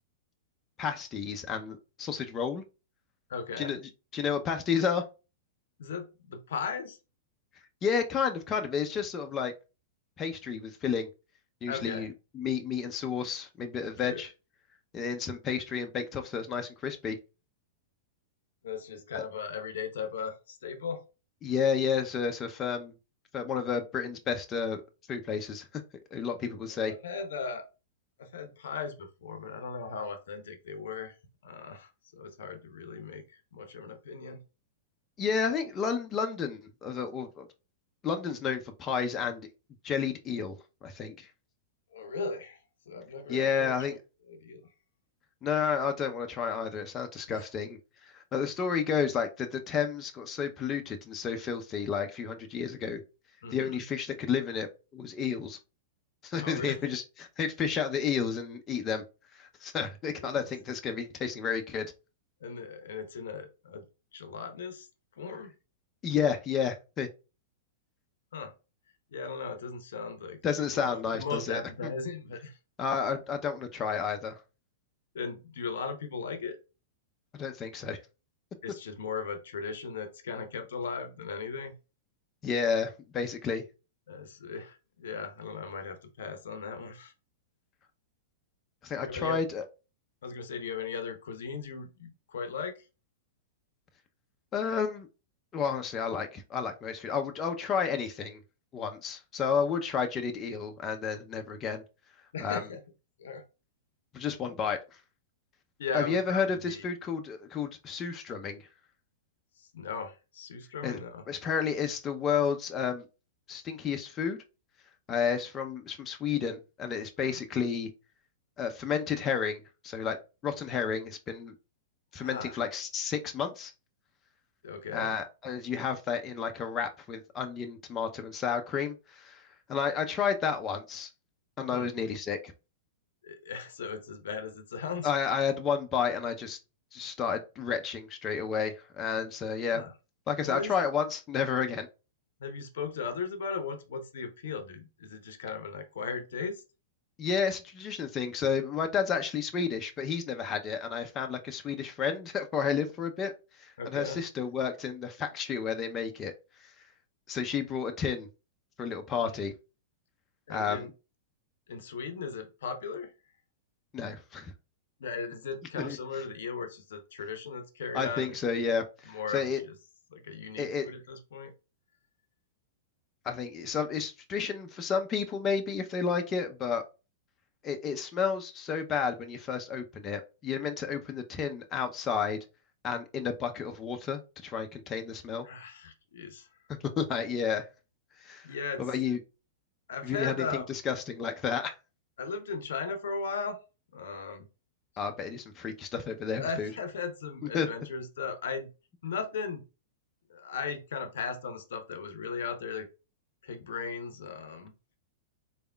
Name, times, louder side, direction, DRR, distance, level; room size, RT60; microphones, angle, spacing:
voice 1, 0.8-2.6 3.6-3.8 4.1-5.0 7.8-9.5 10.2-11.1 11.6-14.3 14.9-17.2 19.1-19.2 21.4-22.9 23.3-24.8 25.1-25.7 26.1-26.9 35.2-37.5 38.0-39.4 39.8-40.5 40.8-41.3 43.3-44.0 45.4-53.0 53.5-54.7 54.9-55.6 56.2-59.0 59.3-61.9 66.0-67.1 70.4-71.6 72.8-74.4 77.3-78.0 82.4-83.6 88.8-89.6 94.5-95.1 95.5-98.4 98.7-101.8 102.4-102.6 104.1-104.8 105.9-108.6 110.8-111.0 111.3-113.0 113.5-114.4 115.1-117.9 118.6-120.2 120.4-121.5 122.1-123.7 124.9-129.4 129.7-131.1 131.6-132.5 135.0-136.6 136.9-139.8 140.3-141.9 147.2-153.3 153.6-156.3 157.3-158.3 158.8-159.5 160.5-160.9 163.9-164.5 165.7-166.0 167.9-169.6 170.6-170.9 173.2-176.8 177.6-182.4 182.8-185.5 187.0-187.6 188.2-188.5 188.8-189.2 190.0-191.8 195.0-196.7 197.5-197.7, left 6 dB, 30° left, 5 dB, 0.6 m, -31 dB
voice 2, 3.3-3.8 5.8-7.0 11.7-12.1 14.0-14.2 18.6-21.0 26.9-27.6 28.2-31.2 31.4-34.4 41.9-42.6 42.9-43.7 44.3-44.6 47.3-47.5 53.4-53.8 56.3-56.9 60.2-60.5 62.4-63.9 64.1-64.9 65.2-65.5 68.3-68.5 69.1-70.4 70.7-72.6 75.1-76.6 78.6-81.7 84.1-87.1 89.0-89.4 90.2-92.7 102.3-102.8 103.2-103.4 105.8-106.8 109.6-111.2 117.2-117.4 122.1-122.6 124.6-125.2 131.7-131.9 133.2-135.1 139.7-139.9 140.4-140.7 142.4-146.6 153.8-154.2 159.2-159.3 160.5-160.9 161.7-163.1 165.0-168.4 169.1-169.7 170.1-171.5 185.4-186.5 188.4-188.8 189.9-190.7 192.2-193.6 193.9-194.5 196.4-198.7 199.0-199.6 200.3-202.9 203.4-204.7, left 5 dB, 70° left, 8 dB, 0.7 m, -37 dB
4.1 x 3.5 x 2.3 m, 0.30 s
hypercardioid pair, 105°, 0 cm